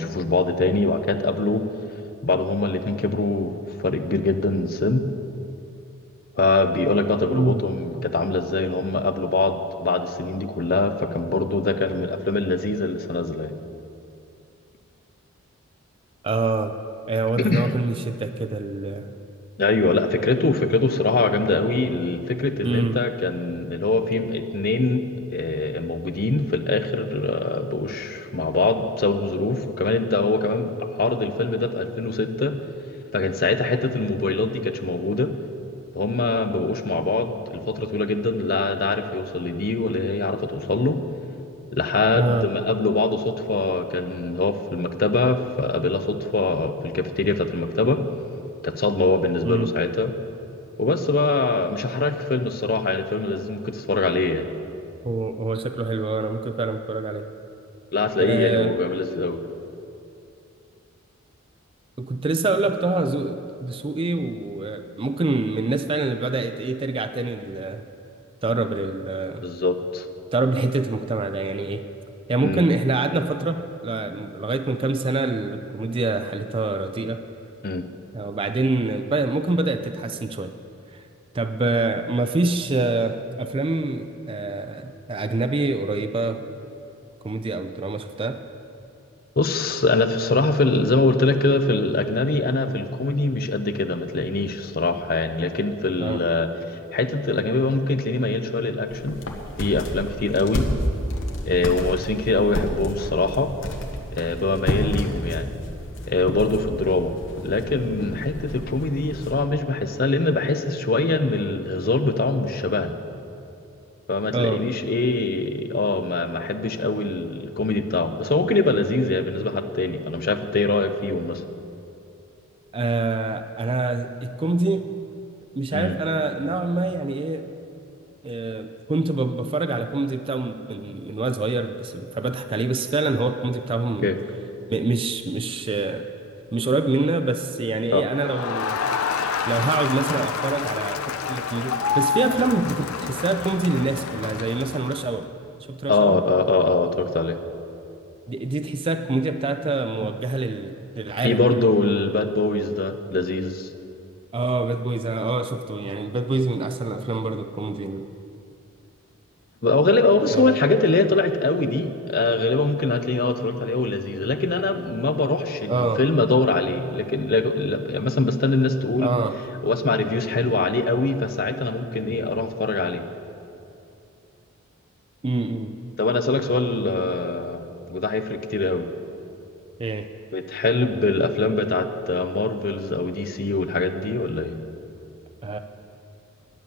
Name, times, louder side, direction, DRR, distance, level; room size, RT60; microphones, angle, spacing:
voice 1, 0.0-1.6 2.2-3.5 3.8-5.0 6.4-13.5 17.4-17.7 19.6-25.0 25.3-32.5 33.1-35.3 35.9-41.0 41.7-48.0 48.6-50.1 50.8-54.5 57.9-59.4 69.4-70.1 72.4-72.6 77.6-77.8 89.4-96.5 96.9-99.2 99.6-100.7 101.5-103.5 104.1-105.5 106.1-107.1 107.4-112.9 114.1-121.4 125.7-126.0 134.0-134.2 137.9-138.0 145.9-147.4 151.2-153.7 159.6-169.1 169.6-173.0 176.0-177.6 177.9-178.9 180.3-184.5, left 3 dB, 45° left, 9 dB, 0.6 m, -23 dB
voice 2, 16.2-16.7 17.1-19.1 22.6-23.0 42.1-42.5 49.4-49.7 55.0-57.3 58.2-58.7 62.0-67.8 68.4-69.4 70.3-71.8 72.3-77.2 78.1-80.5 80.9-81.0 81.3-86.4 87.2-88.4 96.0-96.2 114.3-114.6 122.7-124.9 125.6-127.5 128.2-134.1 134.7-136.0 136.5-138.8 139.5-141.0 141.3-145.3 145.7-146.2 148.3-151.6 154.3-158.1 160.3-160.5 165.7-166.0 169.0-169.4 175.2-175.7 179.8-180.1 185.4-185.6, right 3 dB, 25° right, 9 dB, 0.4 m, -25 dB
sound 1, 98.9-109.4, left 1 dB, 65° left, 1.1 m, -30 dB
Crowd, 138.1-145.2, left 6 dB, 85° left, 0.5 m, -27 dB
10.5 x 7.2 x 9.4 m, 2.6 s
head